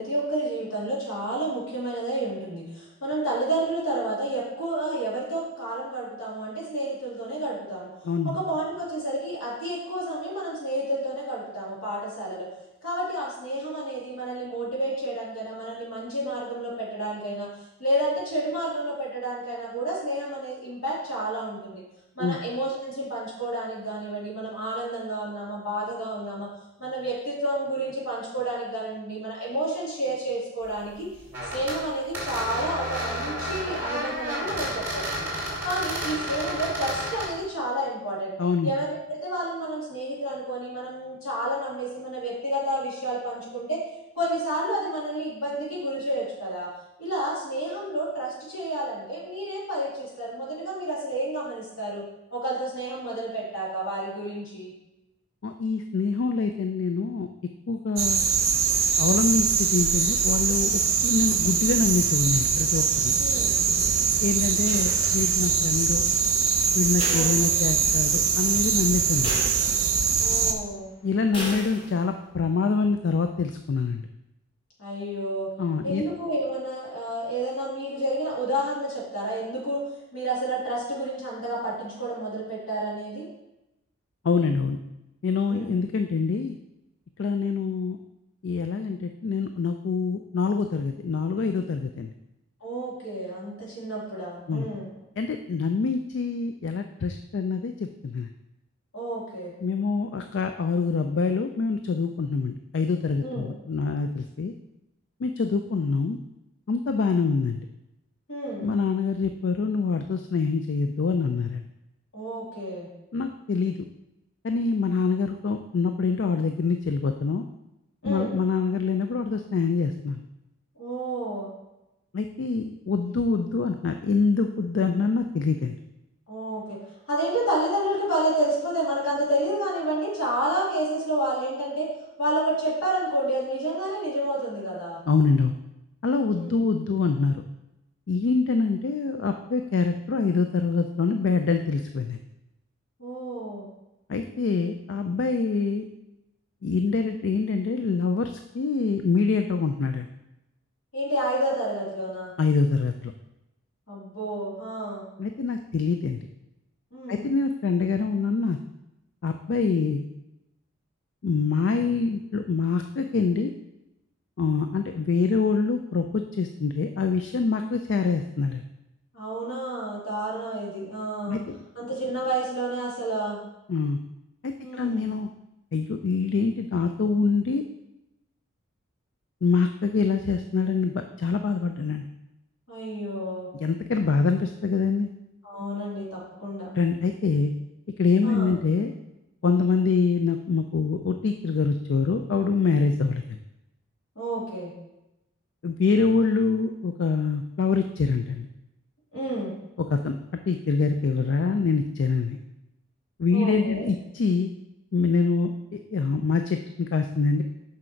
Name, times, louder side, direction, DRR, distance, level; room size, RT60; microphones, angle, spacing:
voice 1, 0.0-7.9 8.2-12.5 12.8-17.5 17.8-21.8 22.2-26.5 26.8-31.1 31.5-35.0 35.6-38.3 38.6-43.8 44.1-46.7 47.0-52.0 52.3-54.7 63.2-63.6 67.1-67.6 70.2-70.9 74.8-75.5 75.8-79.9 80.1-83.3 85.5-85.7 92.6-94.9 98.9-99.5 103.2-103.5 108.3-108.7 112.1-112.9 118.0-118.3 120.8-121.5 126.3-126.8 127.1-131.9 132.2-135.0 136.3-136.7 143.0-143.6 150.9-152.3 153.9-155.0 156.9-157.3 169.1-171.4 171.7-173.4 174.6-175.1 182.7-183.5 185.4-186.7 188.2-188.5 194.1-194.7 199.1-199.5 203.3-203.9, right 1 dB, 80° left, -6 dB, 3.0 m, -30 dB
voice 2, 8.0-8.4 22.2-22.4 38.4-38.7 55.4-57.3 57.7-58.2 59.0-63.1 64.2-66.0 66.7-69.4 71.0-74.1 75.6-76.0 84.2-84.8 85.2-86.6 87.2-88.0 88.4-92.1 94.5-94.7 95.2-98.3 99.6-104.5 105.2-106.2 106.7-107.6 108.6-111.6 113.1-113.8 114.4-117.4 118.0-120.2 122.1-125.8 135.1-135.5 136.0-137.4 138.1-142.2 144.1-145.9 146.6-150.1 152.4-153.1 155.2-156.2 157.1-158.6 159.2-160.1 161.2-163.5 164.4-168.6 171.3-171.4 173.7-174.0 174.4-175.3 175.7-177.6 179.4-182.1 183.5-185.1 186.7-187.5 188.0-188.9 189.4-193.4 195.6-198.5 199.9-200.2 200.5-202.4 203.2-204.5 204.9-207.4, left 4 dB, 60° left, 7 dB, 0.4 m, -25 dB
sound 1, 31.3-31.8 32.1-37.3, equal, 10° right, 2.5 m, -31 dB
sound 2, 58.0-70.5, right 6 dB, 85° right, 0.8 m, -23 dB
Library Stacks Metal Frame banging, 64.6-65.5 67.0-68.1 68.5-68.6 69.2-70.1 71.3-72.1, equal, 25° left, 1.4 m, -35 dB
6.2 x 5.8 x 4.5 m, 0.92 s
head